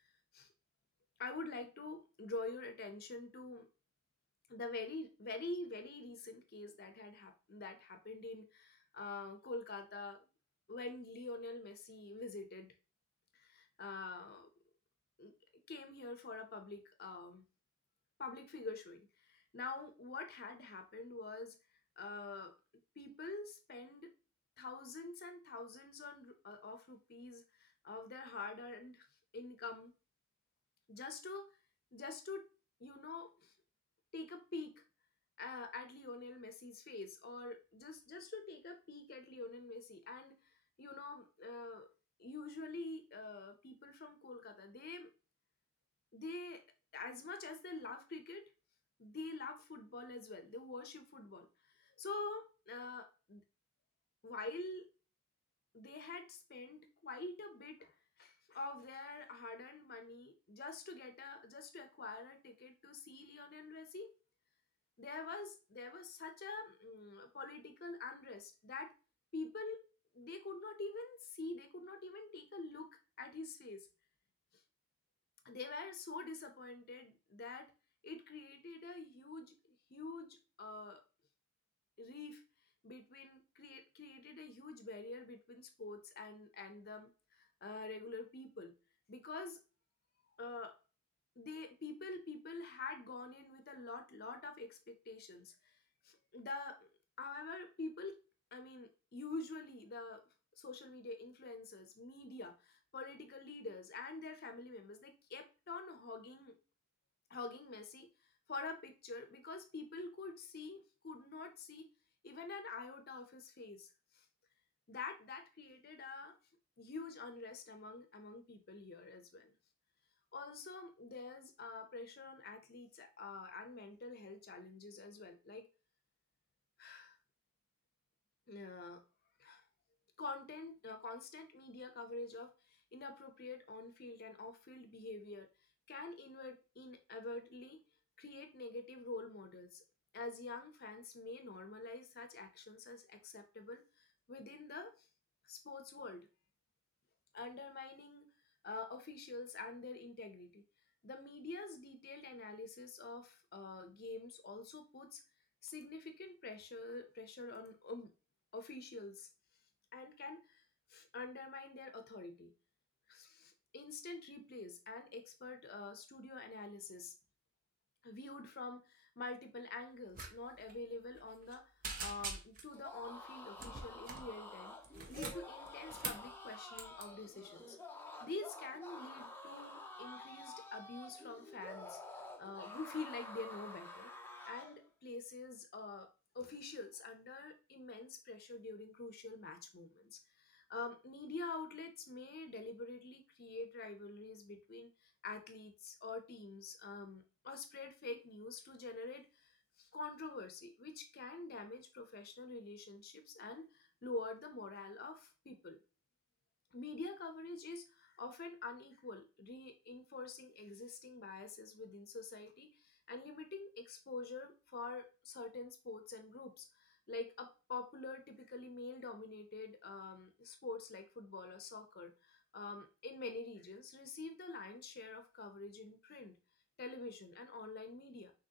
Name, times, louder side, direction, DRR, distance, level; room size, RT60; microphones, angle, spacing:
voice 1, 1.2-3.7 4.5-10.2 10.7-12.7 13.3-14.5 15.2-15.3 15.7-17.4 18.2-21.6 22.0-22.5 23.0-24.1 24.6-29.1 29.3-29.9 30.9-31.5 31.9-32.5 32.8-33.5 34.1-34.8 35.4-40.4 40.8-41.9 42.2-45.1 46.1-46.6 46.9-48.4 49.0-53.4 54.2-54.9 55.7-64.1 65.0-68.9 69.3-69.8 70.1-73.9 75.4-77.7 78.0-79.5 79.9-81.0 82.0-82.4 82.8-87.1 87.4-88.7 89.1-89.6 90.4-90.7 91.4-95.7 96.0-96.9 97.2-98.2 98.5-100.2 100.6-106.5 107.3-108.1 108.5-111.9 112.2-113.9 114.1-114.2 114.9-116.4 116.8-119.5 120.3-125.6 126.8-127.2 128.5-129.0 129.4-129.6 130.2-132.5 132.9-135.5 135.9-137.8 138.2-139.8 140.1-144.9 145.4-146.3 147.3-148.3 148.6-150.6 151.0-155.2 155.6-158.1 158.5-159.3 159.9-160.6 160.9-162.5 163.1-167.1 168.0-171.7 172.0-174.7 175.1-177.8 178.2-184.1 184.4-186.1 186.3-205.8 206.7-226.4 226.8-228.3, left 3 dB, 50° left, 8 dB, 0.6 m, -47 dB
sound 1, 170.1-170.3 170.6-170.7 171.2-171.5 171.8-172.7 173.6-174.3 174.8-176.3 176.7-177.0, right 4 dB, 45° right, 0.7 m, -44 dB
sound 2, 172.7-184.8, left 2 dB, 10° left, 0.6 m, -51 dB
6.1 x 3.0 x 2.8 m, 0.32 s
head